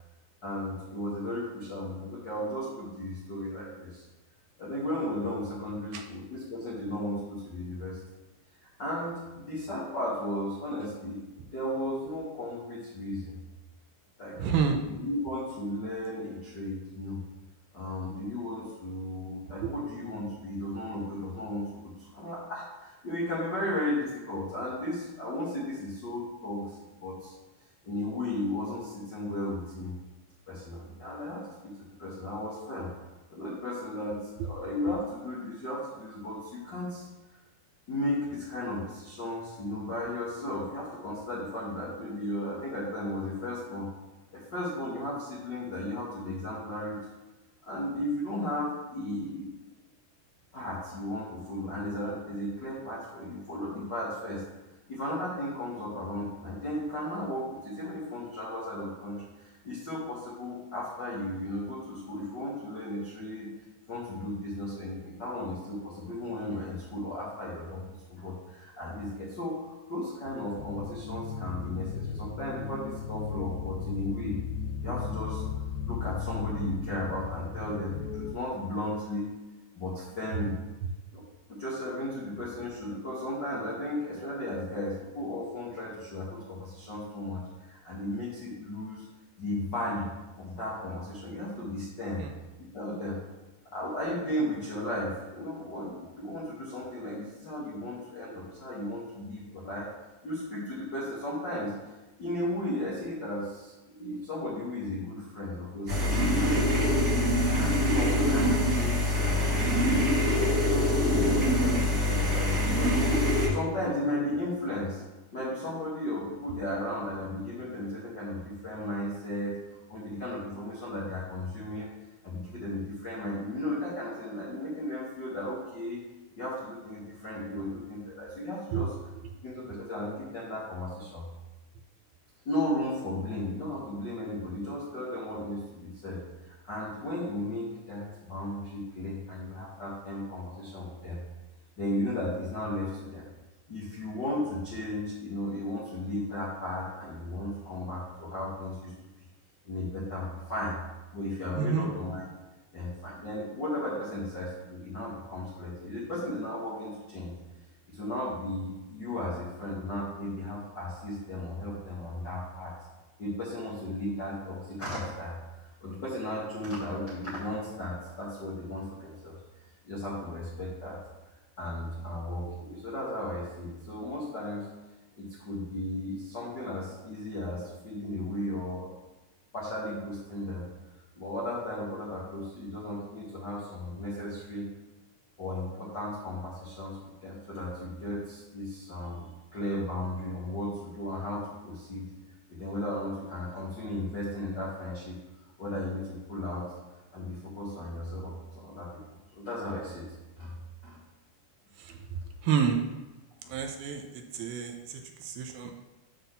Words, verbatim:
and it was a very crucial moment. Okay, I'll just put the story like this. I think when we were done with secondary school, this person did not want to go to the university. And the sad part was, honestly, there was no concrete reason. Like, do you want to learn a trade? No. Um, do you want to, like, what do you want to be? He does not want to go, he does not want to go to school. I'm like, ah, you know, it can be very, very difficult. And this, I won't say this is so toxic, but in a way, it wasn't sitting well with me personally. And I had to speak to the person. I was firm. I told the person that uh, you have to do this, you have to do this, but you can't make this kind of decisions, you know, by yourself. You have to consider the fact that maybe you're, I think at the time it was the firstborn. A firstborn, you have siblings that you have to be exemplary to. And if you don't have a path you want to follow, and there's a, there's a clear path for you, follow the path first. If another thing comes up along the line, then you can now work with it. Even if you want to travel outside of the country, it's still possible after you, you know, go to school. If you want to learn a trade, if you want to do business or anything, that one is still possible, even when you're in school or after you're done with school. But at least get so those kind of conversations can be necessary. Sometimes because it's tough love, but in a way, you have to just look at somebody you care about and tell them the truth, not bluntly, but firmly. Put yourself into the person's shoes because sometimes I think, especially as guys, people often try to sugarcoat conversations too much and it makes it lose the value of that conversation. You have to be stern. You tell them, how are you doing with your life? You know, what you want to do something like this, this is how you want to end up, this is how you want to live your life. You speak to the person sometimes. In a way, I see it as somebody who is a good friend of yours. Sometimes it might be influence, might be somebody or people they are around that have been giving them certain kind of different mindset, or maybe the kind of information that they are consuming and be giving them a different mind. You know, that kind of thing, like making them feel that okay, you have to do things differently or do things like that. So you have to just into perspective and give them that conversation. No room for blame. You don't have to blame anybody. Just tell them what needs to be said. And when you make that boundary clear and you have that firm conversation with them, then you know that it's now left to them. If you want to change, you know, you want to leave that path and you want to come back to how things used to be in a better way, fine. But if you are made up your mind, then fine. Then whatever the person decides to do, it now becomes clear. If the person is now working to change, it will now be you as a friend now maybe have to assist them or help them on that part. If the person wants to leave that toxic lifestyle, but the person now chooses that okay, they want that, that's what they want for themselves. You just have to respect that and, and work with it. So that's how I see it. So most times it could be something as easy as feeling away or partially ghosting them. But other times, other that are close to you, just need to have some necessary or important conversations with them so that you get this um, clear boundary on what to do and how to proceed with them, whether or not you can continue investing in that friendship, whether you need to pull out and be focused on yourself or on other people. So that's how I see it. Hmm. Honestly, it's a, it's a tricky situation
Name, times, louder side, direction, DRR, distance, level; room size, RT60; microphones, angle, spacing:
voice 1, 0.4-4.0 4.6-8.0 8.8-13.3 14.2-17.2 17.7-27.3 27.8-29.9 30.5-32.9 33.3-37.1 37.9-43.9 44.3-47.0 47.7-49.5 50.5-54.4 54.9-63.5 63.9-74.4 74.8-75.4 75.9-79.3 79.7-80.5 81.1-81.2 81.5-87.4 87.7-89.0 89.4-90.1 90.4-92.3 92.6-93.2 93.6-99.9 100.2-101.7 102.2-106.9 107.4-110.0 110.3-113.2 113.5-115.0 115.3-119.6 119.9-121.9 122.2-126.0 126.3-128.9 129.4-131.2 132.4-136.2 136.6-141.2 141.8-143.3 143.7-148.9 149.6-150.8 151.1-152.2 152.7-157.3 157.9-162.7 163.2-165.4 165.8-169.4 169.8-171.0 171.6-174.7 175.2-178.9 179.5-180.7 181.1-184.6 185.4-192.0 192.5-195.2 195.6-196.6 197.1-199.0 199.3-200.1 200.4-200.5 200.8-201.0 203.4-203.5, left 1 dB, 55° left, -7 dB, 1.2 m, -35 dB
voice 2, 14.4-14.8 19.6-19.7 92.2-92.3 128.7-128.9 151.5-151.9 201.8-201.9 202.4-202.8 203.5-205.7, right 7 dB, 80° right, 3 dB, 2.3 m, -29 dB
sound 1, 70.6-78.4, left 7 dB, 85° left, 2.6 m, -35 dB
sound 2, 105.9-113.5, left 1 dB, 30° right, 1.8 m, -24 dB
8.2 x 4.0 x 6.7 m, 1.1 s
omnidirectional pair, 5.0 m